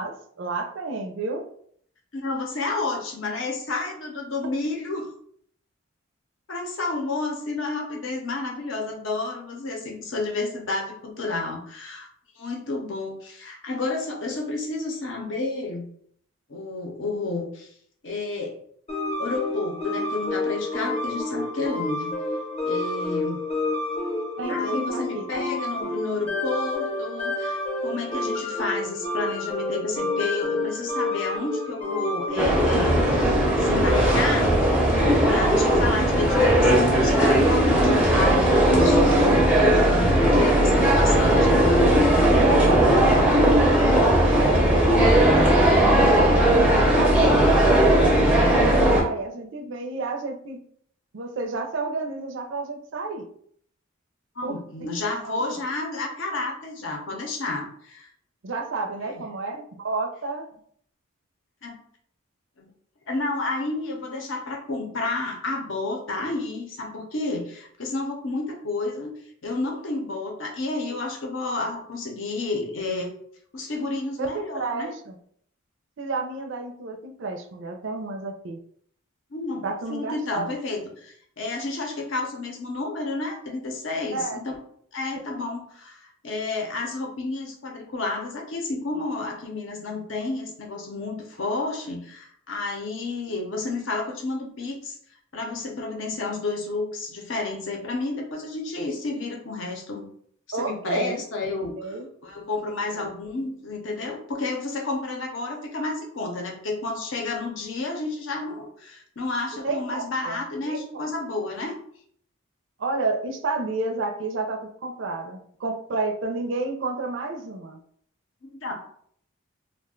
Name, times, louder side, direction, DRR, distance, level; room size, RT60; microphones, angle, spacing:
voice 1, 0.0-1.5 24.4-25.4 42.3-45.4 46.1-47.7 48.3-50.6 51.1-53.3 54.4-54.6 55.0-55.6 58.4-60.5 74.2-75.1 76.0-78.6 79.6-80.5 84.1-84.5 85.2-85.5 100.5-101.2 101.8-102.0 103.0-103.1 109.6-110.4 110.7-111.0 112.8-117.8, right 3 dB, 65° right, 4 dB, 0.4 m, -30 dB
voice 2, 2.1-5.1 6.5-12.1 12.4-15.9 16.5-17.7 18.0-18.6 19.2-22.1 22.6-23.4 24.5-34.6 35.0-41.7 54.4-58.1 59.0-59.2 61.6-61.8 62.6-62.7 63.1-69.1 69.4-73.1 73.5-74.9 79.3-79.6 79.9-84.6 84.9-94.9 95.3-100.1 100.5-101.9 102.2-111.7 118.4-118.7, left 3 dB, 65° left, 1 dB, 0.7 m, -31 dB
sound 1, 18.9-33.6, left 2 dB, 25° left, 0.7 m, -29 dB
sound 2, 32.4-49.0, right 1 dB, 5° right, 0.5 m, -18 dB
2.4 x 2.2 x 3.6 m, 0.63 s
head